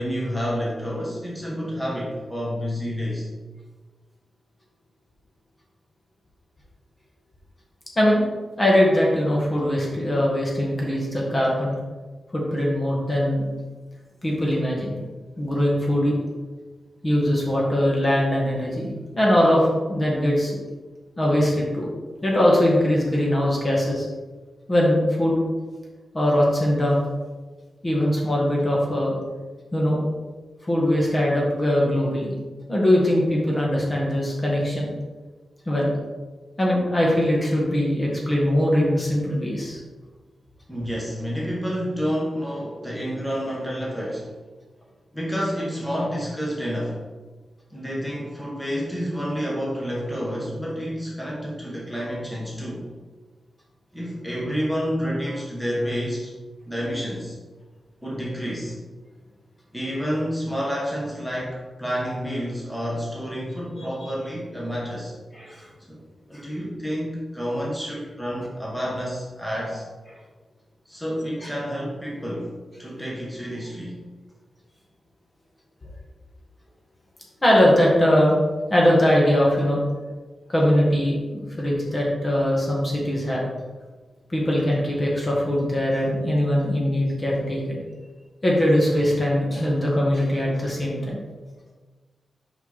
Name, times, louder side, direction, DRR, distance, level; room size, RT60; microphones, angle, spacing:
voice 1, 0.0-3.3 40.7-44.4 45.1-47.0 47.7-52.8 53.9-56.3 56.7-57.3 58.0-58.7 59.7-65.1 65.9-66.0 66.3-69.8 70.8-72.5 72.8-74.0, equal, 5° left, -5 dB, 1.5 m, -29 dB
voice 2, 8.6-11.8 12.3-13.5 14.2-15.0 15.4-16.1 17.0-18.9 19.2-20.6 21.2-21.9 22.2-24.1 24.7-25.4 26.1-27.0 27.8-29.2 29.7-30.0 30.6-32.3 32.7-34.9 35.6-35.9 36.6-39.8 64.0-64.1 65.3-65.7 66.3-66.4 71.4-71.5 77.4-78.4 78.7-79.9 80.5-83.4 84.3-87.6 88.4-91.2, left 1 dB, 25° left, -3 dB, 1.7 m, -21 dB
6.1 x 5.4 x 4.1 m, 1.3 s
wide cardioid pair, 125°, 0 cm